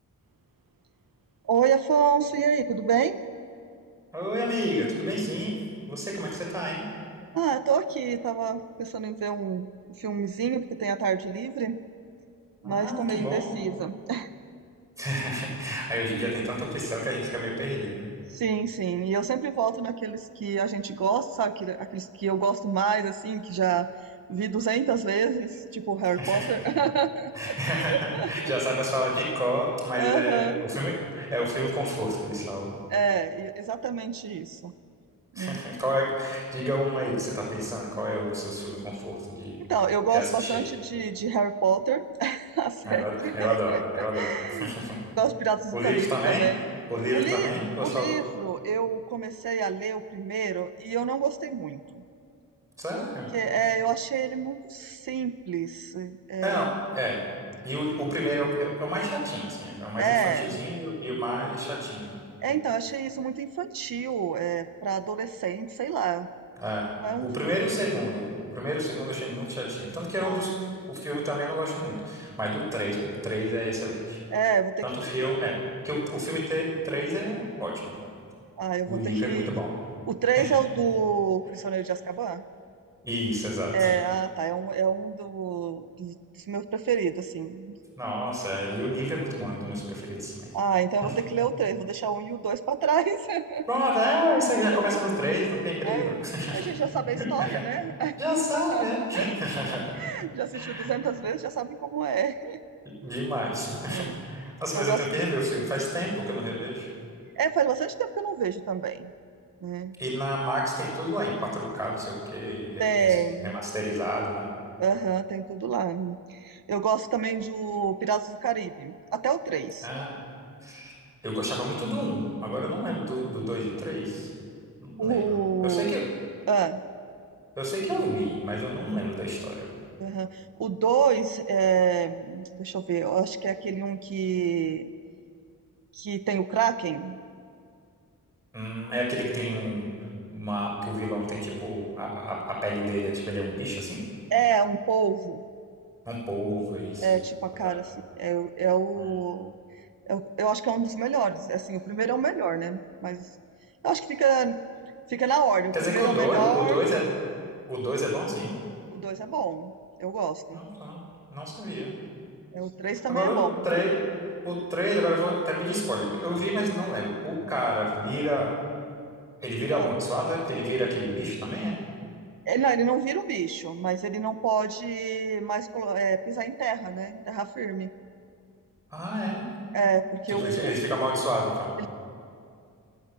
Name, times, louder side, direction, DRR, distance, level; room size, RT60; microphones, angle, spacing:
voice 1, 1.5-3.2 7.3-9.7 10.0-11.8 12.6-14.3 16.1-16.3 18.3-23.9 24.3-28.5 30.0-30.6 32.9-34.7 35.3-35.6 39.7-44.7 45.2-46.6 47.1-47.5 47.8-52.0 53.0-53.1 53.3-56.7 60.0-60.6 62.4-66.3 67.0-67.5 70.2-70.8 74.3-74.7 78.6-79.6 80.1-82.4 83.7-87.8 90.5-93.6 95.8-96.2 96.5-98.2 98.5-99.3 100.0-102.6 103.9-104.2 104.7-105.1 107.4-109.1 109.6-109.9 112.8-113.6 114.8-119.9 125.0-126.0 126.5-126.8 130.0-134.9 135.9-137.2 144.3-145.4 147.0-149.5 150.1-153.3 153.8-154.6 155.1-156.9 158.9-159.7 160.0-160.6 162.5-163.5 169.7-169.9 172.5-177.9 179.7-180.7, right 7 dB, 80° right, 11 dB, 0.8 m, -27 dB
voice 2, 4.1-5.5 5.9-6.9 12.6-13.5 15.0-18.1 26.2-26.5 27.3-32.8 35.3-39.6 40.1-40.6 42.9-44.3 44.6-45.0 45.7-46.4 46.9-48.1 52.8-53.3 56.4-56.7 56.9-57.2 57.6-62.1 66.6-66.9 67.2-70.5 70.9-74.2 74.8-78.0 78.9-79.7 80.4-80.6 83.0-83.9 88.0-90.5 93.7-96.7 97.1-97.6 98.2-99.9 100.5-100.9 103.0-106.9 110.0-113.2 113.4-114.5 119.8-120.1 120.6-120.9 121.2-124.3 124.8-126.0 127.6-129.7 138.5-139.9 140.3-144.0 146.1-147.1 147.6-147.8 149.0-149.1 155.7-157.0 157.7-158.5 160.5-161.0 161.3-161.9 163.1-163.4 163.6-168.5 169.4-171.8 178.9-179.4 180.3-181.7, equal, 10° right, -1 dB, 6.2 m, -29 dB
29.0 x 19.0 x 7.7 m, 2.3 s
wide cardioid pair, 180°, 34 cm